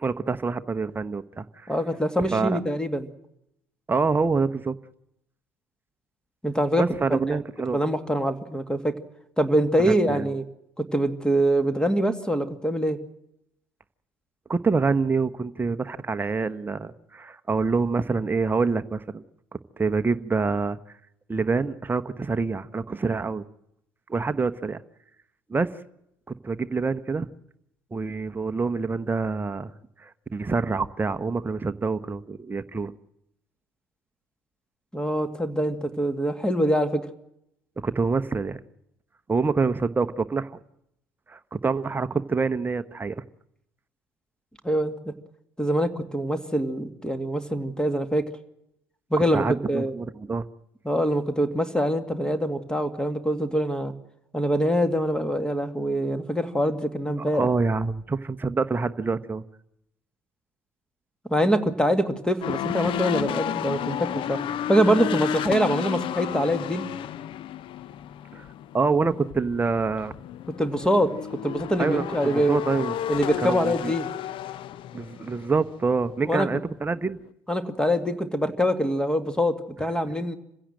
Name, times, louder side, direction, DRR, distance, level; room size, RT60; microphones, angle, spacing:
voice 1, 0.0-1.7 2.3-2.6 3.9-4.8 6.8-7.8 9.8-10.3 14.5-19.2 19.5-20.8 21.3-23.4 24.1-24.8 25.5-25.8 26.4-27.3 27.9-29.7 30.0-32.9 37.8-38.6 39.3-40.6 41.3-43.2 49.3-50.4 57.3-59.4 68.3-68.5 68.7-70.2 71.8-72.9 73.4-73.9 74.9-77.2, right 4 dB, 20° right, 9 dB, 1.1 m, -26 dB
voice 2, 1.7-3.1 6.4-6.8 7.1-7.4 7.7-8.9 9.4-10.4 10.8-13.0 34.9-37.1 44.6-44.9 45.6-48.3 49.1-49.9 50.8-53.9 54.3-57.5 61.3-64.4 64.7-66.8 70.6-72.6 73.1-74.1 76.3-76.5 77.5-80.4, equal, 5° left, 10 dB, 2.3 m, -24 dB
sound 1, 62.4-76.4 76.7-77.0, left 11 dB, 55° left, 0.9 m, -32 dB
26.5 x 16.5 x 7.7 m, 0.81 s
hypercardioid pair, 60°, 11 cm